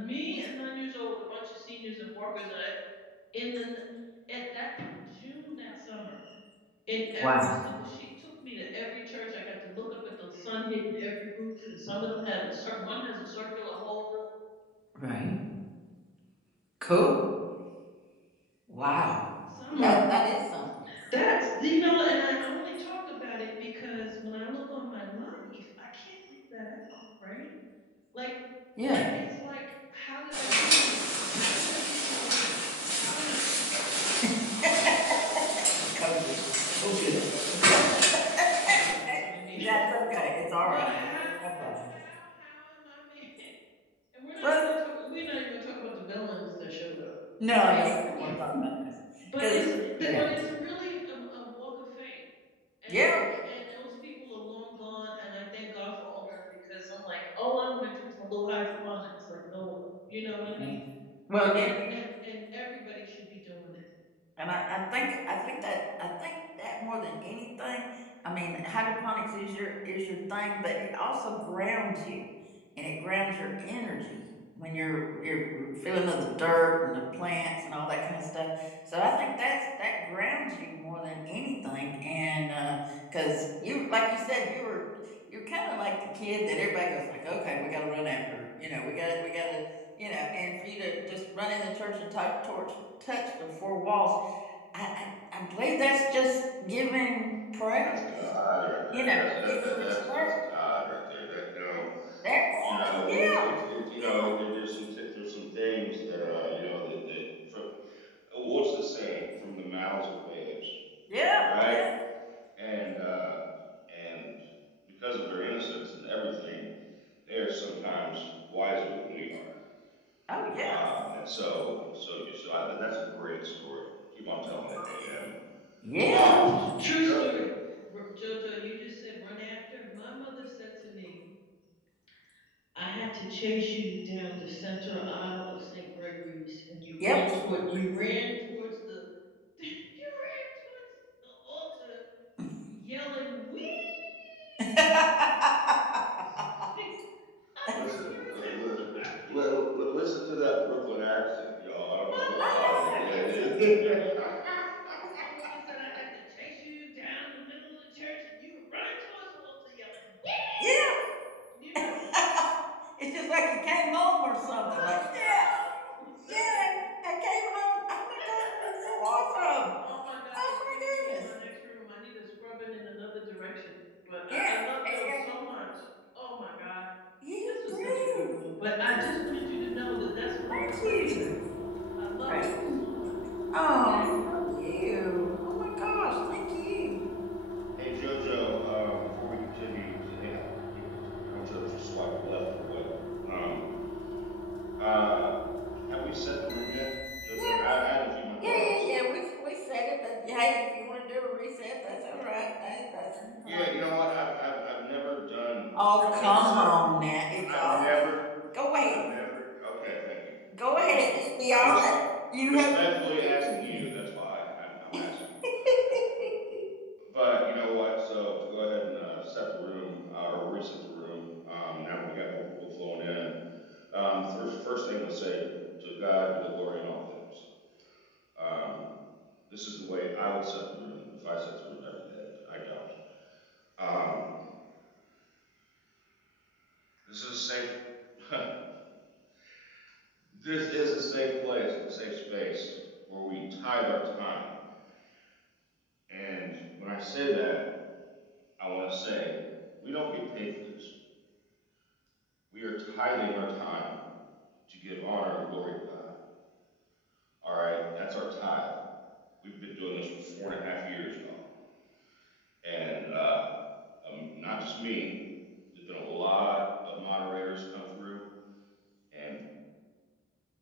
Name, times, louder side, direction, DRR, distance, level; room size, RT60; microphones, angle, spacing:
voice 1, 0.0-2.7 3.3-3.8 4.3-6.4 6.9-14.3 19.5-20.1 20.8-27.5 28.1-28.3 28.9-29.6 29.9-32.6 33.0-33.8 34.7-35.0 35.7-36.1 36.9-37.6 38.6-40.0 40.6-43.5 44.1-47.1 47.6-48.6 49.2-52.2 52.8-56.4 56.7-59.8 60.1-60.8 61.5-63.8 126.1-126.4 126.8-131.2 132.1-132.2 132.7-139.0 139.6-140.8 141.2-142.0 142.7-144.8 146.7-146.9 147.5-149.3 152.1-153.5 154.2-154.4 155.2-161.0 161.5-161.9 163.0-163.1 164.6-166.9 168.1-169.0 169.8-173.7 174.0-175.9 176.1-176.9 177.4-181.3 182.0-183.2 183.9-184.3, left 1 dB, 30° left, -7 dB, 0.9 m, -37 dB
voice 2, 14.9-15.4 16.8-17.2 18.7-19.2 19.8-20.7 21.0-21.1 28.8-29.0 34.2-34.3 34.6-35.2 35.9-37.1 37.7-37.8 38.1-38.8 39.1-39.3 39.6-40.9 41.6-41.8 44.4-44.7 47.4-48.5 49.4-49.6 50.0-50.2 52.9-53.2 60.6-60.7 61.3-61.7 64.4-67.8 68.2-72.2 72.8-74.2 74.6-84.8 85.3-89.6 90.0-92.6 93.0-94.1 94.7-97.9 98.9-99.2 99.5-100.3 102.2-103.4 104.0-104.3 111.1-111.9 120.3-120.8 124.8-125.0 125.8-126.3 137.0-137.2 142.4-142.5 144.6-146.0 146.3-146.4 147.7-147.8 152.4-153.0 160.6-160.9 162.1-162.5 163.0-165.5 166.3-166.7 167.0-169.7 170.3-171.2 174.3-174.5 174.8-175.2 177.2-178.3 180.5-181.3 182.3-182.8 183.5-187.0 197.3-197.6 198.4-203.7 205.7-207.8 208.5-209.0 210.6-211.9 212.3-212.7 213.5-213.6 214.9-215.1 215.4-216.7, equal, 5° right, -5 dB, 0.5 m, -29 dB
sound 1, 30.3-38.9, right 1 dB, 20° right, 1.5 m, -29 dB
voice 3, 97.8-102.3 102.6-110.8 111.4-111.8 112.6-113.5 113.9-114.5 115.0-116.7 117.3-119.6 120.6-123.9 124.2-125.3 126.1-126.5 127.0-127.2 147.8-148.8 149.3-155.6 187.8-190.5 190.7-192.9 193.2-193.7 194.0-194.2 194.8-195.4 195.8-196.9 197.2-198.9 203.5-205.7 206.0-206.7 207.4-208.2 208.9-210.3 210.9-211.2 211.5-212.0 212.5-215.2 217.1-223.4 223.6-227.5 228.4-228.9 229.5-232.9 233.8-234.3 237.1-237.7 238.2-238.6 239.4-239.9 240.3-242.8 243.1-244.5 246.1-247.7 248.6-249.4 249.8-250.9 252.5-254.0 254.7-256.1 257.4-258.7 259.4-261.4 262.6-263.6 264.0-265.1 265.7-268.2 269.1-269.4, right 1 dB, 75° right, -1 dB, 0.7 m, -33 dB
sound 2, 178.9-197.9, left 1 dB, 65° left, 0.5 m, -38 dB
4.0 x 2.0 x 3.0 m, 1.5 s
head